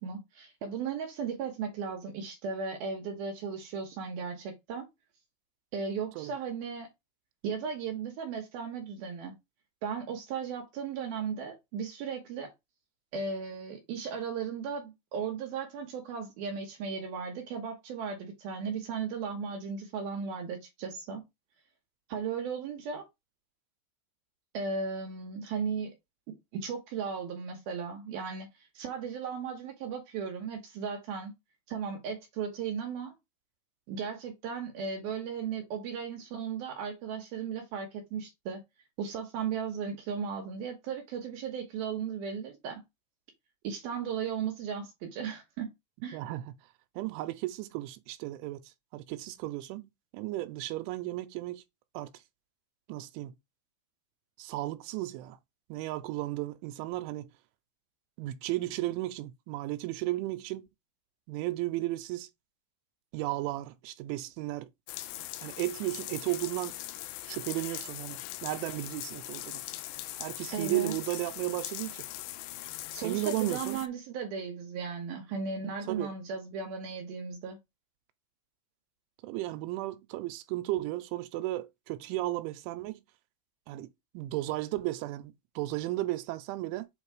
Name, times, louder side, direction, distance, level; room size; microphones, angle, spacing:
voice 1, 0.0-4.9 5.7-6.9 7.4-9.3 9.8-12.5 13.1-21.2 22.1-23.1 24.5-25.9 26.3-31.3 31.7-33.1 33.9-38.6 39.0-42.8 43.6-45.7 46.0-46.2 70.5-70.9 72.9-77.6, right 6 dB, 70° right, 2.6 m, -36 dB
voice 2, 46.1-46.4 47.0-48.6 48.9-51.6 51.9-52.1 52.9-53.3 54.4-55.4 55.7-57.3 58.2-60.7 61.3-62.3 63.1-64.7 65.4-66.8 67.2-69.6 70.2-72.1 73.0-73.8 75.9-76.1 79.2-83.0 83.7-83.9 84.1-86.9, right 17 dB, 85° right, 3.0 m, -34 dB
sound 1, 64.9-73.9, left 15 dB, 85° left, 2.6 m, -41 dB
8.1 x 3.3 x 4.7 m
omnidirectional pair, 5.6 m